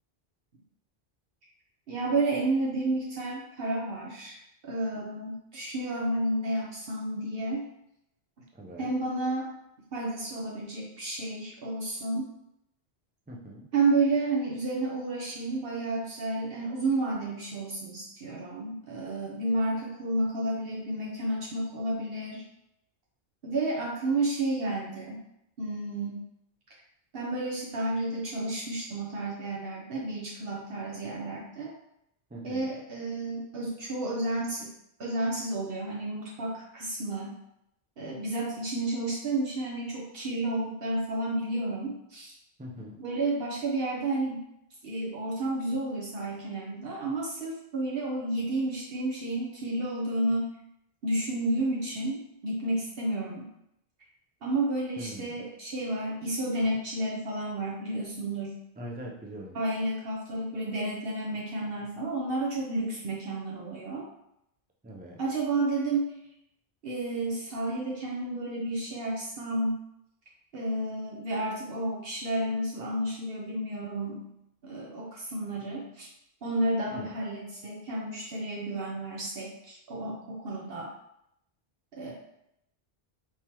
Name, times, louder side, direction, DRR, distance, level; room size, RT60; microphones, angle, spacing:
voice 1, 1.9-4.4 4.6-7.7 8.8-9.5 9.9-12.3 13.7-22.4 23.4-25.2 25.6-26.2 27.1-31.7 32.4-34.7 35.0-37.4 38.0-42.3 43.0-44.4 44.8-50.6 51.0-53.5 54.4-58.6 59.5-64.1 65.2-66.1 66.8-69.8 70.5-74.3 74.6-76.1 76.4-80.9 81.9-82.1, right 2 dB, 65° right, -4 dB, 1.0 m, -31 dB
voice 2, 8.5-8.9 13.3-13.7 32.3-32.7 42.6-43.0 55.0-55.4 58.8-59.6 64.8-65.2 76.9-77.1, equal, 15° right, -1 dB, 0.3 m, -42 dB
4.6 x 3.6 x 2.9 m, 0.80 s
omnidirectional pair, 1.0 m